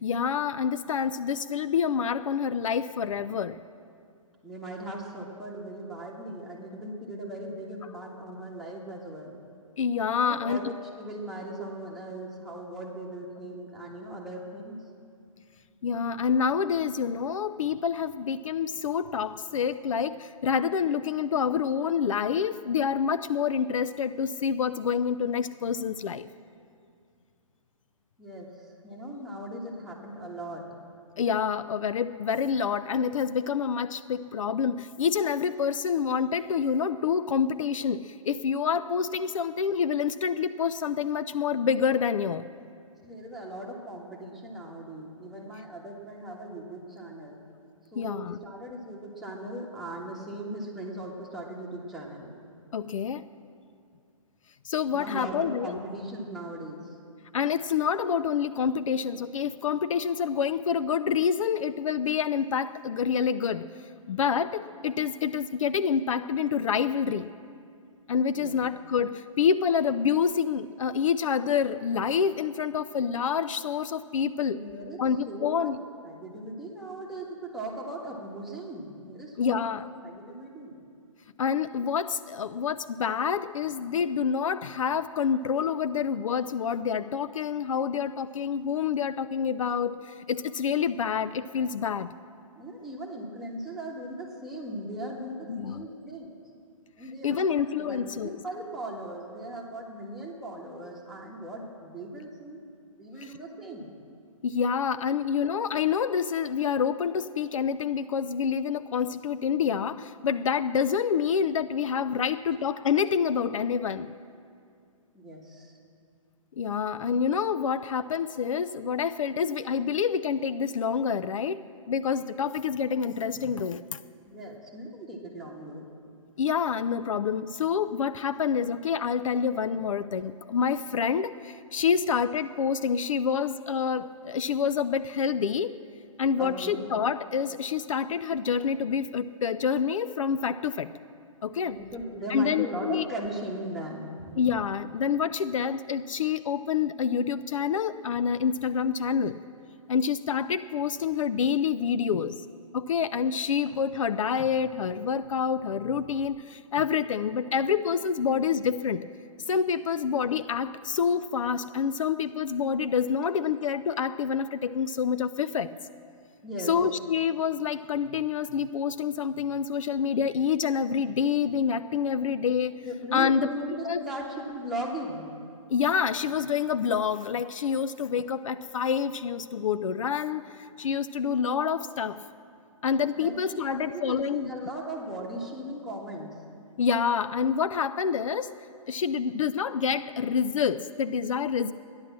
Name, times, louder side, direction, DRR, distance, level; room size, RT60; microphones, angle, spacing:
voice 1, 0.0-3.6 9.8-10.7 15.8-26.3 31.2-42.4 48.0-48.4 52.7-53.2 54.6-55.8 57.3-63.7 64.1-67.3 68.1-74.6 75.0-75.8 79.4-79.9 81.4-92.1 95.5-95.9 97.2-98.4 103.2-103.3 104.4-114.1 116.6-124.0 126.4-135.8 136.2-140.9 141.4-141.8 142.3-143.0 144.4-149.4 149.9-152.4 152.7-159.1 159.5-165.7 166.7-172.8 173.1-173.5 173.8-174.0 175.7-182.2 182.8-184.5 186.8-188.5 188.9-191.7, left 7 dB, 70° left, 14 dB, 0.4 m, -27 dB
voice 2, 4.4-9.4 10.2-14.8 28.2-30.6 43.0-47.4 47.9-52.3 54.9-57.0 68.3-68.6 74.5-75.0 75.3-75.7 76.0-80.8 81.8-81.9 85.2-85.3 92.5-96.4 97.0-102.6 103.0-103.9 112.2-112.3 115.1-115.8 124.2-125.8 129.8-129.9 136.4-136.8 141.6-144.4 166.4-166.7 172.8-175.3 183.2-186.3, right 1 dB, ahead, -4 dB, 1.7 m, -38 dB
13.0 x 10.5 x 7.3 m, 2.4 s
hypercardioid pair, 140°, 18 cm